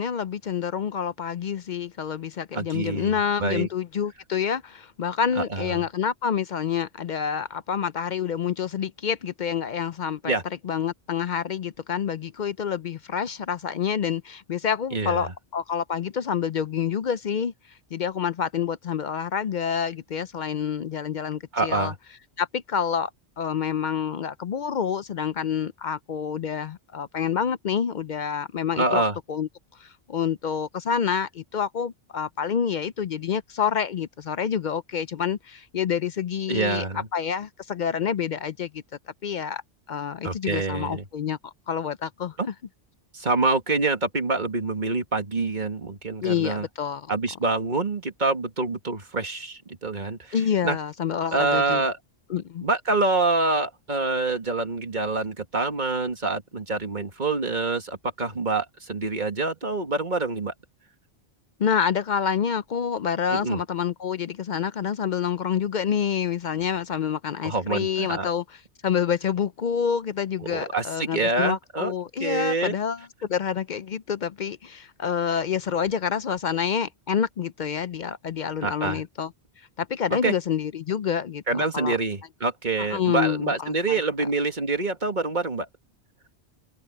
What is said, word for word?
lebih cenderung kalau pagi sih, kalau bisa kayak jam-jam Pagi, enam, jam baik. tujuh gitu ya. Bahkan ya Heeh. nggak kenapa misalnya ada apa, matahari udah muncul sedikit gitu ya, nggak yang sampai Iya. terik banget tengah hari gitu kan, bagiku itu lebih fresh rasanya dan biasanya aku kalau Iya. eee, kalau pagi tuh sambil jogging juga sih. Jadi aku manfaatin buat sambil olahraga gitu ya, selain jalan-jalan kecil. Heeh. Tapi kalau, eee, memang nggak keburu, sedangkan aku udah, eee, pengen banget nih, udah memang itu Heeh. waktuku untuk untuk ke sana, itu aku, eee, paling ya itu jadinya sore gitu, sore juga oke. Cuman ya dari segi Iya. apa ya, kesegarannya beda aja gitu. Tapi ya, eee, itu juga sama Oke. oke-nya kok kalau buat aku. Oh, sama okenya, tapi Mbak lebih memilih pagi kan, mungkin Iya karena betul. habis bangun kita betul-betul fresh gitu kan. Iya, Nah, sambil olahraga juga. eee, Mhm. Mbak kalau, eee, jalan-jalan ke taman saat mencari mindfulness, apakah Mbak sendiri aja atau bareng-bareng nih, Mbak? Nah, ada kalanya aku bareng Mhm. sama temenku, jadi ke sana kadang sambil nongkrong juga nih, misalnya sambil makan es Oh, krim mantap. atau sambil baca buku, kita juga, Oh, eee, asik ngabisin ya. waktu. Iya, Oke. padahal sederhana kayak gitu, tapi, eee, ya seru aja karena suasananya enak gitu ya di a di alun-alun Heeh. itu. Tapi kadang Oke. juga sendiri juga gitu Kadang kalau sendiri. lagi Oke. Mbak mhm, Mbak kalau sendiri lebih pagi-pagi. milih sendiri atau bareng-bareng, Mbak?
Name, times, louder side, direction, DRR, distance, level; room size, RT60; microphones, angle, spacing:
voice 1, 0.0-10.4 10.6-17.5 17.9-21.9 22.4-23.1 23.4-29.0 29.3-29.5 29.8-38.8 39.2-39.6 39.9-42.4 46.2-47.1 50.3-51.8 52.3-52.7 61.6-68.4 68.8-79.3 79.6-82.0 82.8-84.0, left 7 dB, 55° left, 0.6 m, -28 dB
voice 2, 2.5-3.1 3.4-3.7 5.4-5.8 10.3-10.4 14.9-15.3 21.5-22.0 28.8-29.2 36.5-37.1 40.2-41.0 42.4-42.5 43.1-46.7 47.1-50.4 50.6-50.8 51.3-52.0 52.6-60.5 63.3-63.6 67.4-68.3 70.5-71.9 72.2-72.8 78.6-79.0 80.1-80.3 81.5-85.7, right 3 dB, 45° right, 2.2 m, -26 dB
open air
omnidirectional pair, 1.1 m